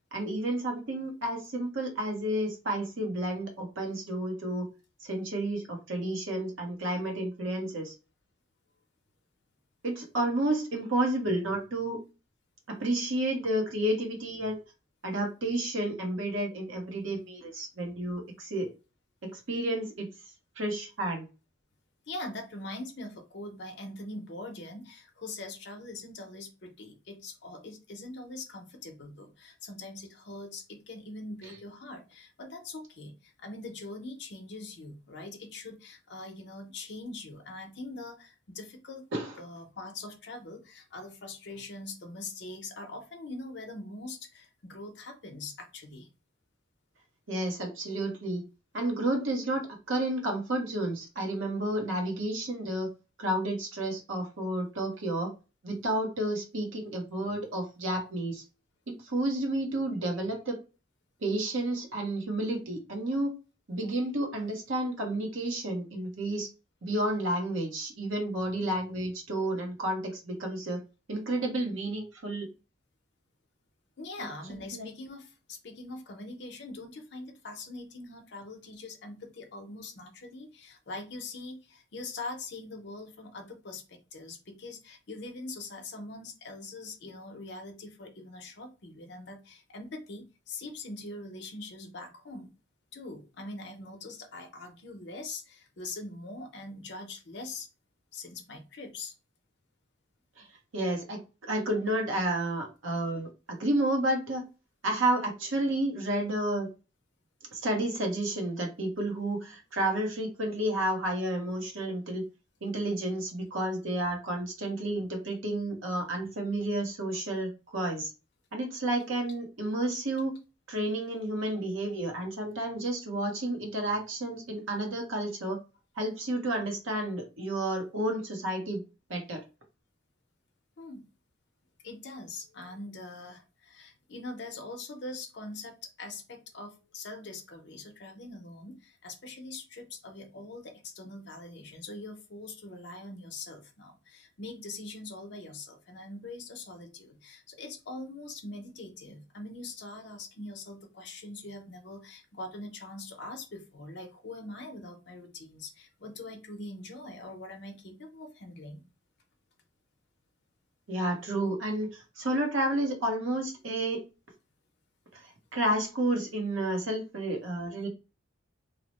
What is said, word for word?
And even something as simple as a spicy blend opens door to centuries of traditions and climate influences. It's almost impossible not to appreciate the creativity and adaptation embedded in everyday meals when you ex- experience its fresh hand. Yeah, that reminds me of a quote by Anthony Bourdain, who says travel isn't always pretty. It's all it isn't always comfortable though. Sometimes it hurts. It can even break your heart, but that's okay. I mean, the journey changes you, right? It should, uh, you know, change you. And I think the difficult uh, parts of travel are the frustrations, the mistakes, are often, you know, where the most growth happens. Actually, Yes, absolutely. And growth does not occur in comfort zones. I remember navigation the crowded stress of uh, Tokyo without uh, speaking a word of Japanese. It forced me to develop the patience and humility, and you begin to understand communication in ways beyond language. Even body language, tone, and context becomes uh, incredible meaningful. yeah. I mean, like speaking of speaking of communication, don't you find it fascinating how travel teaches empathy almost naturally? Like you see, you start seeing the world from other perspectives because you live in society, someone else's, you know, reality for even a short period, and that empathy seeps into your relationships back home too. I mean, I have noticed I argue less, listen more, and judge less since my trips. Yes, I, I could not uh, uh, agree more, but uh, I have actually read uh, studies suggestion that people who travel frequently have higher emotional intel- intelligence because they are constantly interpreting uh, unfamiliar social cues. And it's like an immersive training in human behavior. And sometimes just watching interactions in another culture helps you to understand your own society better. Hmm, it does, and. Uh, you know there's also this concept aspect of self-discovery, so traveling alone especially strips away all the external validation, so you're forced to rely on yourself now, make decisions all by yourself, and embrace the solitude. So it's almost meditative. I mean, you start asking yourself the questions you have never gotten a chance to ask before, like who am I without my routines, what do I truly enjoy, or what am I capable of handling. Yeah, true. And solo travel is almost a crash course in uh, self uh, reliance.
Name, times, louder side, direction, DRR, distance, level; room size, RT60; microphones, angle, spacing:
voice 1, 0.1-4.7 5.0-7.9 9.8-12.0 12.7-14.6 15.0-18.7 19.2-20.1 20.6-21.3 39.1-39.3 47.3-48.4 48.7-52.9 53.2-55.3 55.6-58.4 59.0-60.6 61.2-63.3 63.7-66.5 66.8-70.8 71.1-72.5 74.5-74.9 100.4-100.5 100.7-104.4 104.8-106.7 107.5-112.2 112.6-118.1 118.5-120.3 120.7-125.6 126.0-128.8 129.1-129.4 160.9-164.0 165.1-165.2 165.5-167.9, right 1 dB, 80° right, 2 dB, 0.9 m, -31 dB
voice 2, 22.1-39.0 39.4-46.1 74.0-92.5 92.9-97.7 98.1-99.1 130.8-131.1 131.8-158.8, left 2 dB, 60° left, 4 dB, 0.6 m, -43 dB
2.8 x 2.0 x 2.9 m, 0.30 s
head